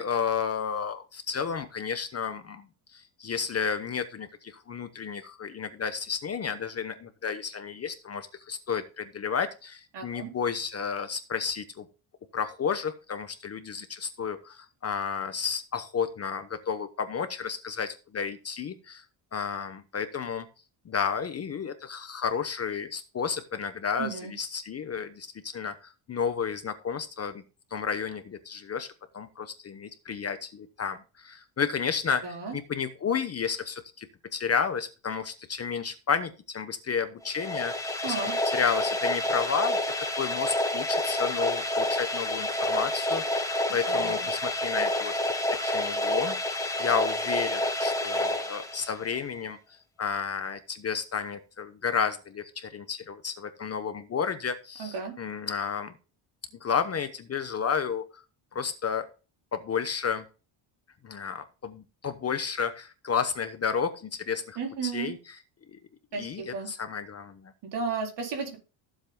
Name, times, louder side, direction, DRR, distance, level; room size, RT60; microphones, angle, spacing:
voice 1, 0.0-2.6 2.9-11.9 12.3-19.0 19.3-20.5 20.8-27.4 27.7-28.9 29.1-38.2 38.4-39.8 40.2-45.1 45.6-49.6 50.0-55.9 56.6-58.2 58.5-59.1 59.5-60.3 61.0-64.6 64.8-65.2 65.7-65.8 66.1-67.5, left 6 dB, 30° left, 9 dB, 1.0 m, -32 dB
voice 2, 9.9-10.3 24.0-24.3 32.2-32.6 38.0-38.3 43.9-44.3 54.8-55.2 64.6-65.1 66.1-66.7 67.6-68.6, right 5 dB, 55° right, 1 dB, 4.3 m, -34 dB
sound 1, 37.3-49.2, left 1 dB, 5° left, 1.3 m, -28 dB
15.0 x 7.6 x 2.2 m, 0.32 s
cardioid pair, 150°, 50 cm